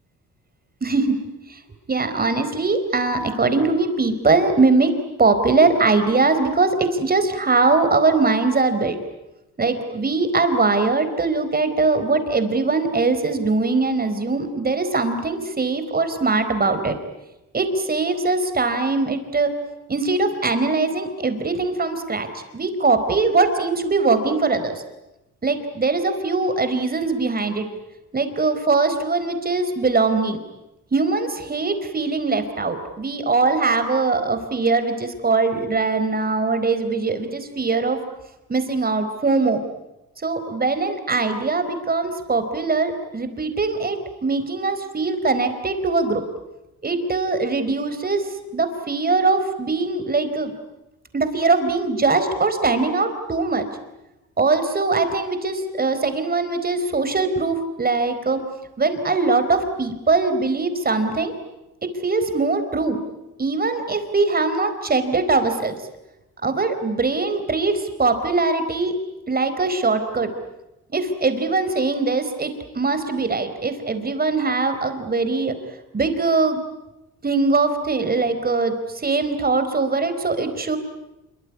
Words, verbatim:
Yeah, honestly, uh, according to me, people mimic popular ideas because it's just how our minds are built. Like, we are wired to look at uh, what everyone else is doing and assume there is something safe or smart about it. It saves us time. It uh, Instead of analyzing everything from scratch, we copy what seems to be working for others. Like, there is a few uh, reasons behind it. Like, uh, first one, which is belonging. Humans hate feeling left out. We all have a, a fear which is called uh, nowadays, which, which is fear of missing out, FOMO. So when an idea becomes popular, repeating it, making us feel connected to a group, it uh, reduces the fear of being like uh, the fear of being judged or standing out too much. Also, I think, which is uh, second one, which is social proof. Like, uh, when a lot of people believe something, it feels more true even if we have not checked it ourselves. Our brain treats popularity like a shortcut. If everyone saying this, it must be right. If everyone have a very big uh, thing of th- like uh, same thoughts over it, so it should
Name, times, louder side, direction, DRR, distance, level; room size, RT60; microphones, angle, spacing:
voice 1, 0.8-1.2 1.5-1.6 1.9-4.9 5.2-9.0 9.6-17.0 17.5-19.5 19.9-22.3 22.5-24.8 25.4-27.7 28.1-30.4 30.9-38.0 38.5-39.6 40.2-46.2 46.8-48.2 48.5-50.5 51.1-53.7 54.4-58.4 58.8-61.3 61.8-63.0 63.4-65.7 66.4-68.9 69.3-70.3 70.9-75.5 75.9-76.6 77.2-80.8, right 3 dB, 30° right, 9 dB, 4.3 m, -21 dB
26.5 x 23.5 x 9.6 m, 0.95 s
cardioid pair, 90°, 30 cm